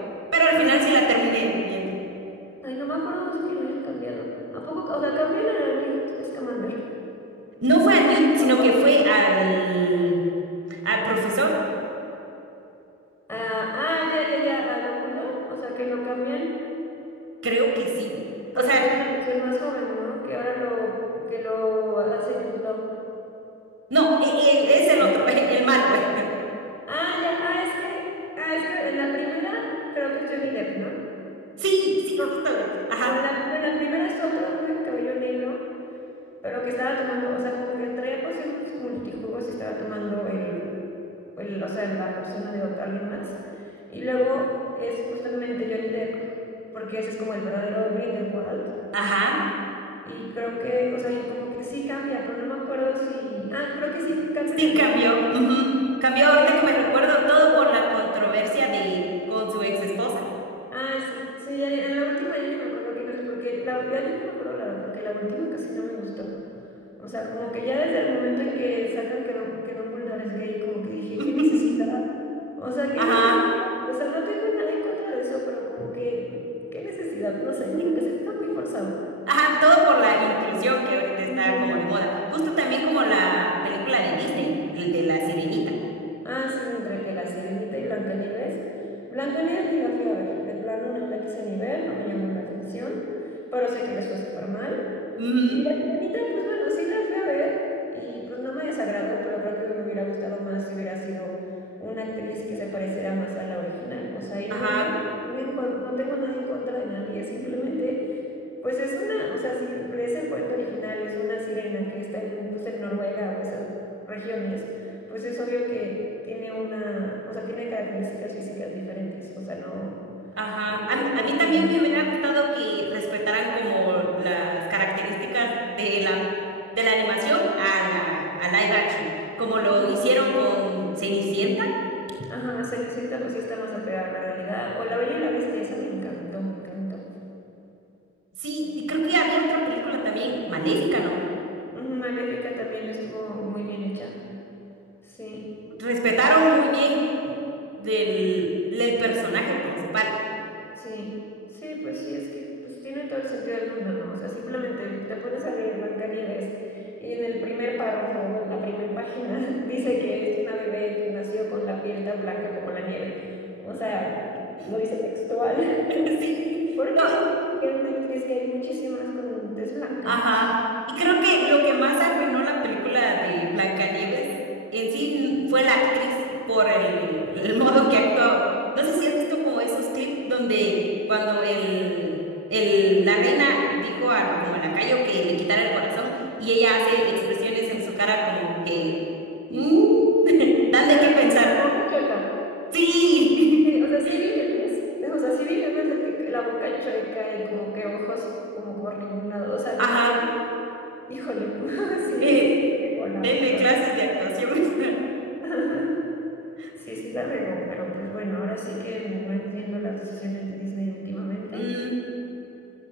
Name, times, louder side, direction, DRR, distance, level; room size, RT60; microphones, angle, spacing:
voice 1, 0.3-1.9 7.6-10.2 10.8-11.6 17.4-18.2 18.5-18.9 23.9-26.3 31.6-33.2 48.9-49.4 54.6-55.7 56.0-60.2 71.2-71.7 73.0-73.4 75.8-75.9 77.8-77.9 79.3-85.6 95.2-95.6 104.5-104.9 120.4-126.2 126.7-129.0 129.4-131.8 138.4-141.2 145.7-147.3 147.8-150.1 164.6-164.7 166.1-166.6 167.0-167.1 170.0-170.5 170.9-174.3 174.7-176.1 176.5-178.4 178.7-180.8 181.1-182.2 182.5-186.1 186.4-189.0 189.5-191.5 192.7-193.6 194.1-194.2 199.8-200.1 202.1-202.5 203.2-205.0 206.6-207.0 211.5-212.0, right 1 dB, 70° right, 2 dB, 4.8 m, -21 dB
voice 2, 2.6-6.8 8.4-8.8 13.3-16.6 18.5-22.9 25.0-25.1 26.9-31.0 32.2-32.4 33.0-35.6 36.4-40.6 41.4-43.3 43.9-46.3 46.7-48.7 50.0-55.0 56.3-57.2 57.5-57.8 60.7-66.4 67.0-72.0 72.6-76.4 76.7-79.0 81.3-81.7 86.2-88.6 89.1-93.0 93.5-94.9 95.5-97.6 97.9-101.4 101.8-108.0 108.6-113.7 114.1-116.0 116.3-120.0 120.7-121.8 129.7-130.1 132.3-137.0 141.7-144.2 145.2-145.5 150.8-151.1 151.5-163.2 163.6-164.2 164.6-166.2 166.8-170.2 190.9-192.3 193.6-198.3 198.6-200.4 201.1-202.6 202.8-203.7 205.4-206.0 206.8-211.7, equal, 10° left, -2 dB, 6.2 m, -28 dB
26.5 x 24.5 x 7.9 m, 2.9 s
head